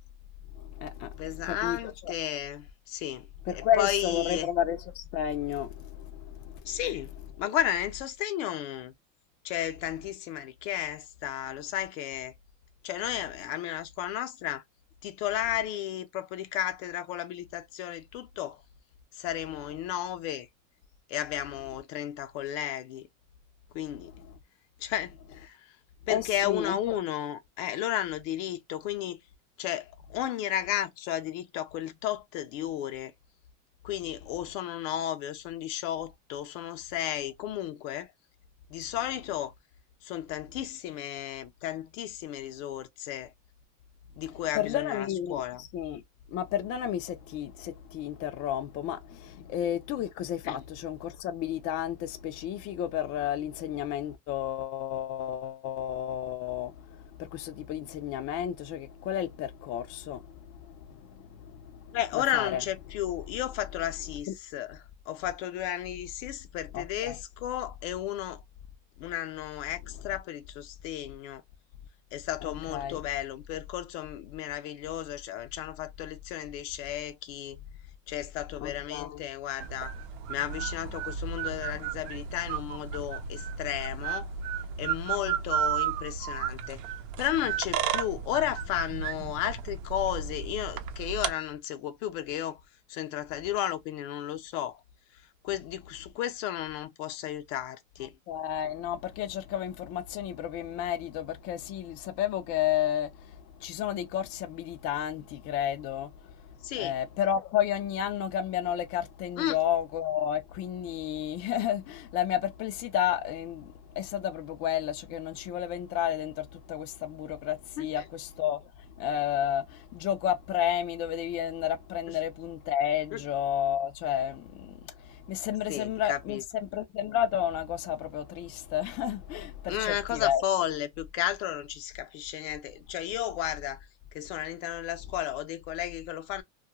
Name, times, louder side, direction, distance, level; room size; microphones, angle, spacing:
voice 1, 0.5-1.8 2.0-2.1 3.5-6.8 26.1-26.9 44.5-45.4 45.7-46.0 46.3-62.6 64.3-64.4 66.7-67.2 72.4-73.0 78.6-79.2 98.3-106.1 106.8-118.6 119.0-130.4, left 11 dB, 40° left, 0.4 m, -31 dB
voice 2, 1.2-3.3 3.5-4.5 6.7-7.1 7.4-8.9 9.4-12.3 12.8-14.6 15.0-18.6 19.1-20.5 21.1-23.1 23.7-24.1 24.8-25.6 26.1-29.2 29.6-33.1 33.8-38.1 38.7-39.5 40.0-43.3 44.2-45.7 49.4-49.5 50.4-50.6 61.9-68.4 69.0-71.4 72.1-77.6 78.1-79.9 80.3-84.3 84.8-86.8 87.2-92.6 92.9-94.8 95.4-98.1 106.6-107.0 109.4-109.6 117.8-118.0 122.1-122.2 123.1-123.2 125.7-126.4 129.7-133.8 134.1-136.4, left 12 dB, 75° left, 0.7 m, -33 dB
sound 1, 79.6-91.3, right 8 dB, 75° right, 0.7 m, -33 dB
2.3 x 2.2 x 2.8 m
supercardioid pair, 135°, 38 cm